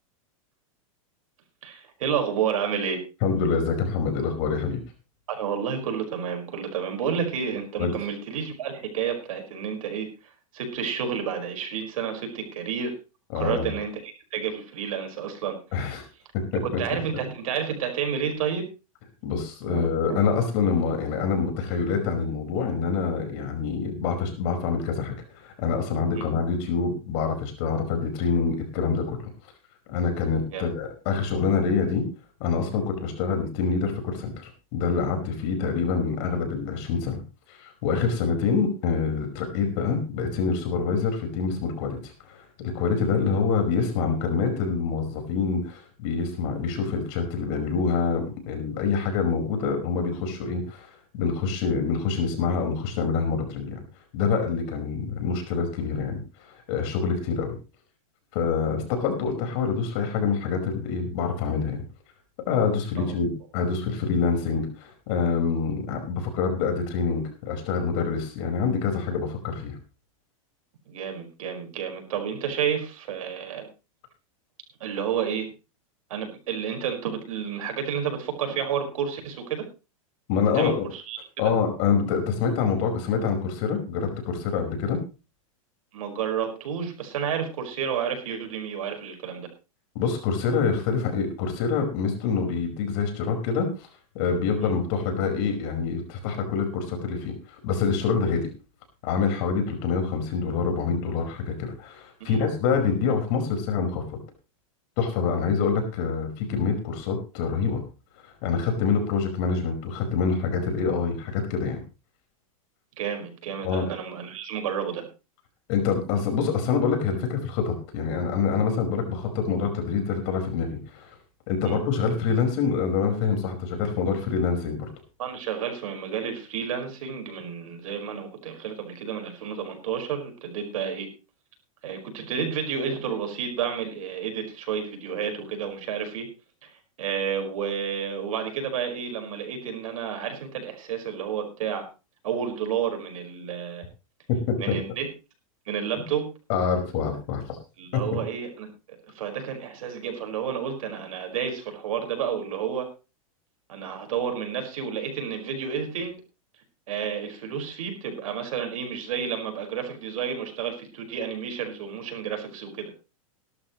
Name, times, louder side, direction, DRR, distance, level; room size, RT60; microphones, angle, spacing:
voice 1, 1.6-3.0 5.3-10.1 10.5-12.9 13.3-15.9 16.8-18.7 19.7-20.3 26.2-26.3 30.5-30.7 63.0-63.1 70.9-73.7 74.8-75.5 76.1-79.6 80.5-81.2 81.4-81.5 85.9-89.5 94.6-94.7 102.2-102.5 113.0-115.0 121.6-121.8 125.2-131.1 131.8-136.3 136.6-136.7 137.0-141.8 142.2-143.8 144.6-145.1 145.7-146.3 147.8-148.7 149.1-152.9 153.7-156.2 156.9-162.9, right 7 dB, 75° right, 5 dB, 5.0 m, -30 dB
voice 2, 3.2-4.8 7.8-7.9 13.3-13.7 15.7-16.1 16.5-16.6 19.2-29.2 29.9-32.0 32.4-37.2 37.5-53.8 54.1-57.6 58.3-61.8 62.5-69.8 80.3-80.9 81.4-85.0 89.9-93.9 94.1-97.3 97.6-98.5 99.0-104.2 105.0-107.8 108.2-111.8 113.6-113.9 115.7-121.1 121.5-124.9 144.5-144.8 146.5-147.4 147.9-148.2, left 5 dB, 50° left, 4 dB, 5.0 m, -26 dB
18.5 x 12.0 x 3.1 m, 0.31 s
hypercardioid pair, 130°, 18 cm